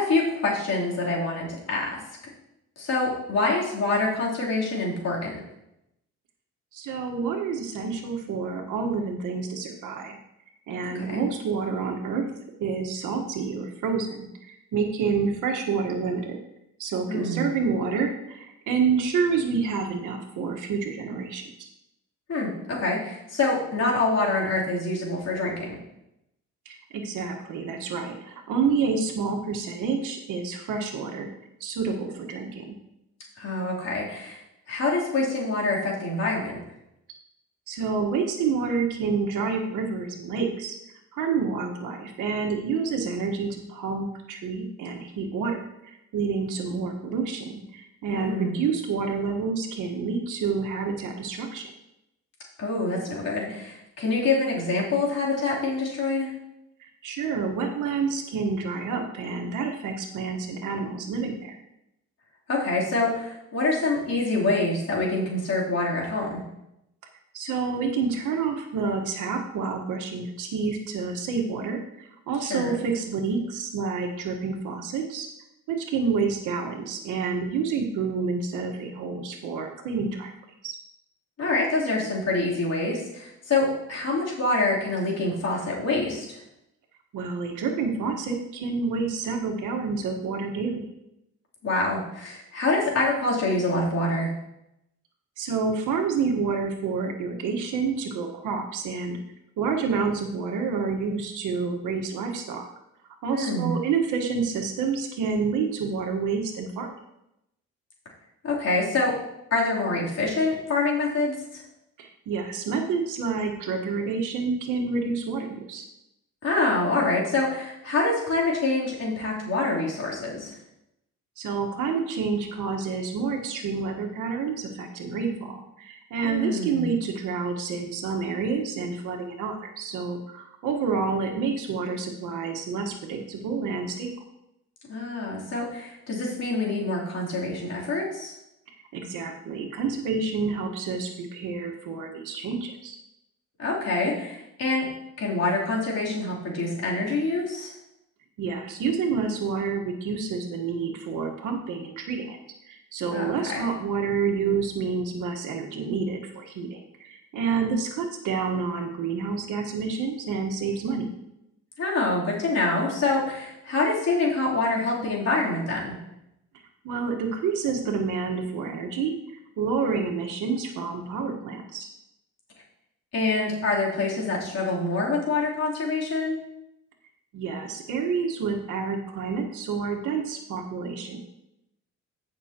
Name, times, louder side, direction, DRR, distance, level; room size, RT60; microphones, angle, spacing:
voice 1, 0.0-2.0 2.8-5.4 10.8-11.3 17.1-17.5 22.3-25.8 33.4-34.4 34.7-36.6 48.1-48.5 52.6-56.3 62.5-66.4 72.5-72.7 81.4-86.4 91.6-94.3 103.3-103.7 108.4-109.2 109.5-111.6 116.4-120.5 126.2-126.9 134.9-138.3 143.6-144.9 145.2-147.7 153.1-153.6 161.8-166.0 173.1-176.4, left 3 dB, 55° left, -4 dB, 3.4 m, -26 dB
voice 2, 6.7-10.2 10.7-12.2 12.6-16.4 16.8-21.7 26.6-31.3 31.6-32.8 37.7-40.8 41.1-45.6 45.8-51.7 56.8-61.6 67.3-75.3 75.7-80.3 80.6-80.7 87.1-90.8 95.4-99.2 99.6-102.6 103.2-106.9 112.0-115.9 121.4-134.1 138.9-143.0 148.4-152.4 152.7-161.1 166.8-169.1 169.6-171.9 177.3-181.2, right 5 dB, 85° right, 2 dB, 1.4 m, -28 dB
14.5 x 6.0 x 2.9 m, 0.84 s
cardioid pair, 90°, 30 cm